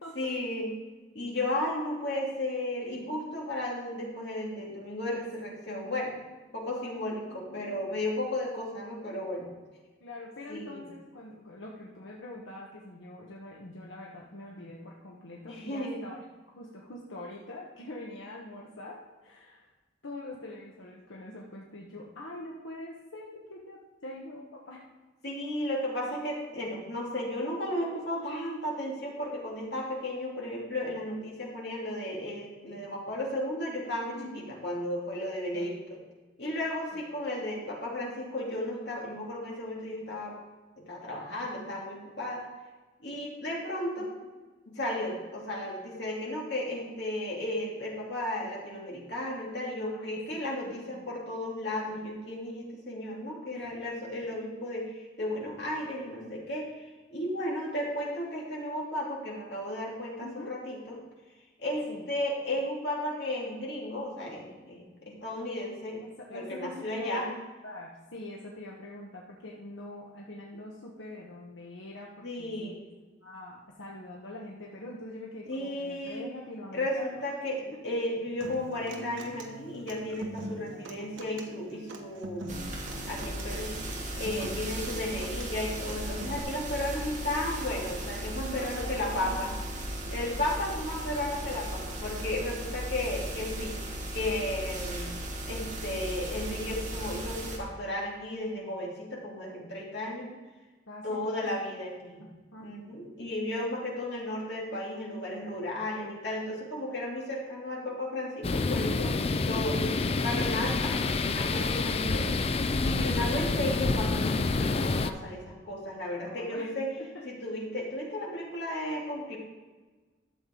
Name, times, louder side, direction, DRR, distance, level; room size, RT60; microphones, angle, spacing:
voice 1, 0.1-0.7 1.1-6.1 6.5-9.5 10.5-10.8 15.5-16.0 25.2-35.7 36.4-40.3 40.9-42.4 43.0-44.1 44.7-56.7 57.1-61.0 61.6-66.0 66.3-67.3 72.2-72.8 75.5-76.3 76.7-82.6 83.1-83.7 84.1-89.5 90.1-93.7 94.1-95.1 95.5-100.3 101.0-102.2 102.6-112.4 112.8-116.9 117.2-119.4, left 1 dB, 60° left, -4 dB, 2.7 m, -34 dB
voice 2, 6.7-7.8 10.0-16.2 16.6-19.7 20.0-24.8 34.1-34.5 35.5-35.8 36.9-37.0 44.0-44.3 49.8-51.1 53.5-53.7 60.2-60.6 61.9-62.1 66.0-67.4 67.6-72.8 73.2-77.2 77.7-77.8 80.7-81.9 84.4-85.1 85.5-85.6 88.4-89.6 90.1-90.2 100.0-100.4 100.9-101.5 102.2-102.7 113.2-113.5 116.2-116.7 117.0-117.3, left 1 dB, 85° left, -2 dB, 1.2 m, -44 dB
Human voice / Acoustic guitar, 78.4-86.4, right 1 dB, 85° right, 1.1 m, -43 dB
sound 1, 82.5-97.6, right 1 dB, 40° right, 1.7 m, -36 dB
sound 2, 108.4-115.1, left 3 dB, 30° left, 0.4 m, -28 dB
12.5 x 7.4 x 3.8 m, 1.3 s
head